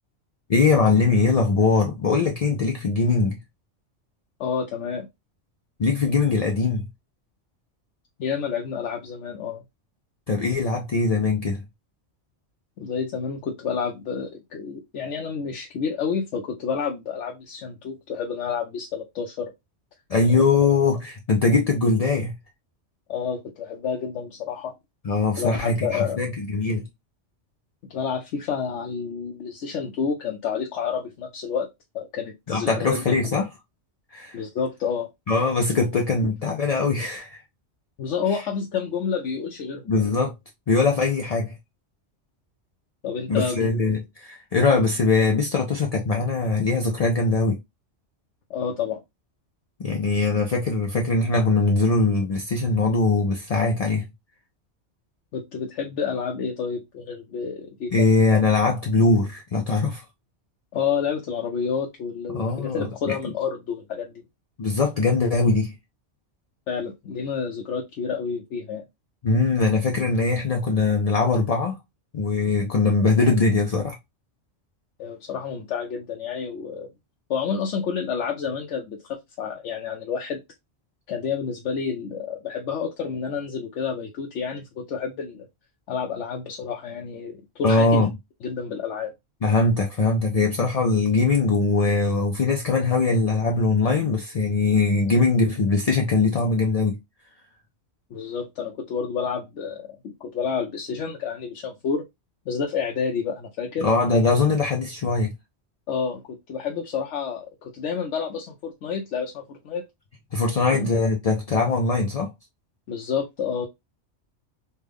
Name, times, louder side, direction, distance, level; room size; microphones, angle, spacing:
voice 1, 0.5-3.4 5.8-6.9 10.3-11.6 20.1-22.4 25.0-26.8 32.5-33.5 34.1-34.4 35.3-37.4 38.3-38.4 39.9-40.3 40.7-41.5 43.3-47.6 49.8-54.1 57.9-60.0 62.3-63.2 64.6-65.7 69.2-71.8 72.1-74.0 87.6-88.1 89.4-97.0 103.8-105.3 110.3-112.3, left 3 dB, 50° left, 0.4 m, -21 dB
voice 2, 4.4-5.1 8.2-9.6 12.8-19.5 23.1-24.7 25.4-26.2 27.9-31.7 31.9-33.3 34.3-35.1 38.0-40.0 43.0-43.8 48.5-49.0 55.3-58.1 60.7-64.2 66.7-68.8 75.0-76.9 77.3-80.4 81.1-85.5 85.9-88.1 88.4-89.1 98.1-102.1 102.5-103.9 105.9-109.8 110.8-110.9 112.9-113.7, left 6 dB, 75° left, 0.9 m, -29 dB
3.3 x 2.2 x 3.4 m
omnidirectional pair, 1.2 m